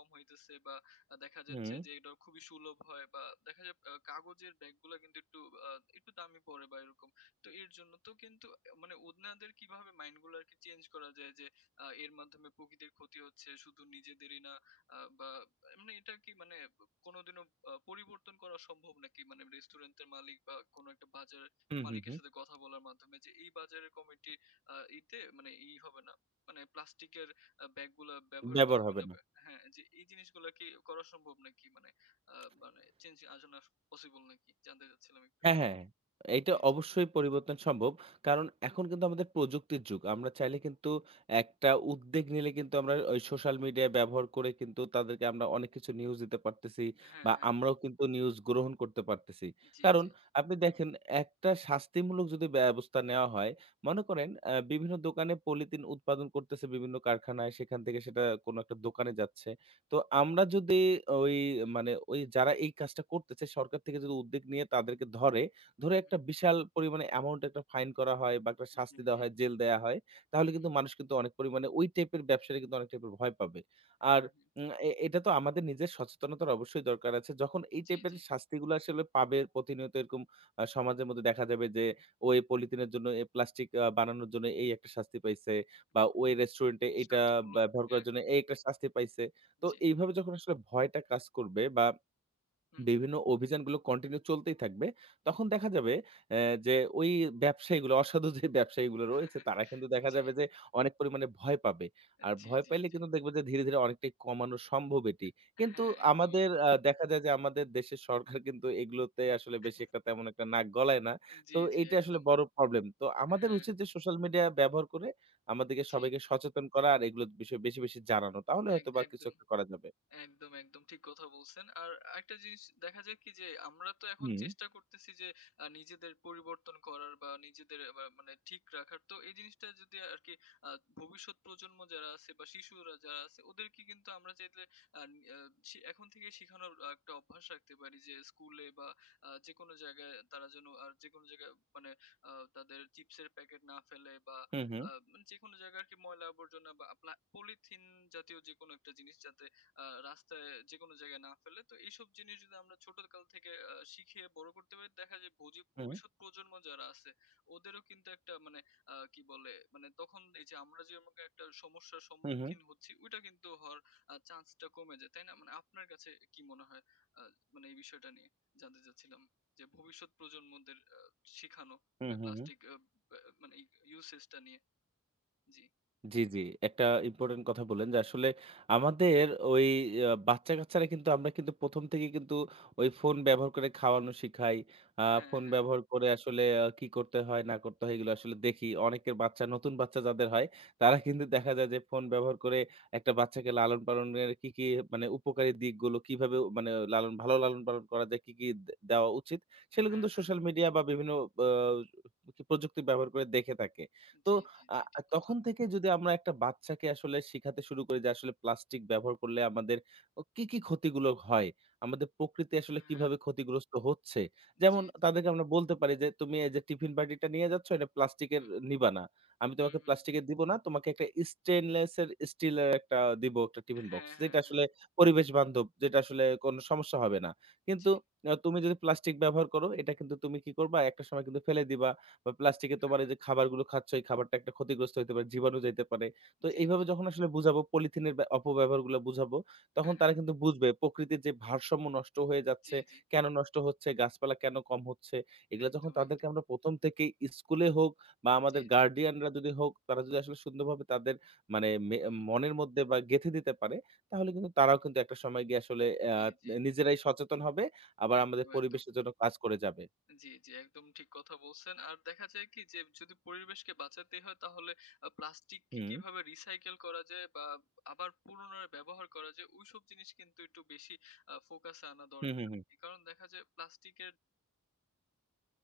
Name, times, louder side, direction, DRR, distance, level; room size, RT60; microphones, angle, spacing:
voice 1, 0.0-16.7 17.0-21.5 21.8-26.2 26.5-28.9 29.1-34.4 34.6-35.3 36.5-36.6 47.0-47.5 49.7-49.9 65.9-66.0 68.7-69.2 70.4-70.5 74.0-74.3 77.8-78.2 86.9-87.6 87.9-88.1 89.7-89.8 92.7-92.9 99.1-100.3 102.2-103.0 105.6-106.6 109.8-109.9 111.3-112.2 113.3-113.7 115.9-116.1 118.7-119.4 120.1-168.3 168.5-169.3 169.6-171.8 172.1-174.6 175.5-175.7 185.1-185.6 199.9-200.3 204.1-205.0 212.8-213.1 214.6-214.9 218.4-218.5 219.6-220.0 223.7-224.5 227.7-228.0 233.0-233.1 236.4-236.7 239.8-240.1 242.6-243.0 245.5-246.1 248.5-248.7 252.0-252.3 255.9-256.6 258.1-258.8 260.1-272.3 272.8-274.2, left 6 dB, 75° left, 1.6 m, -50 dB
voice 2, 1.5-1.8 21.7-22.2 28.4-29.1 35.4-35.9 36.2-41.0 41.3-46.9 47.2-49.5 49.8-53.6 53.8-59.6 59.9-65.5 65.8-73.6 74.0-74.3 74.6-80.3 80.6-81.9 82.2-89.3 89.6-92.0 92.8-94.9 95.3-101.9 102.2-105.3 105.6-109.7 110.1-115.1 115.5-119.0 119.5-119.8 124.2-124.4 144.5-144.9 155.8-156.0 162.2-162.5 172.0-172.5 176.0-201.9 202.5-203.9 204.3-209.8 210.4-211.5 211.8-214.3 214.6-219.1 219.4-224.7 225.0-227.3 227.7-236.1 236.4-242.8 243.1-245.2 245.5-247.9 248.2-251.2 251.5-253.8 254.1-259.9 265.7-266.0 272.2-272.6, right 3 dB, 25° right, 0.4 m, -32 dB
open air
head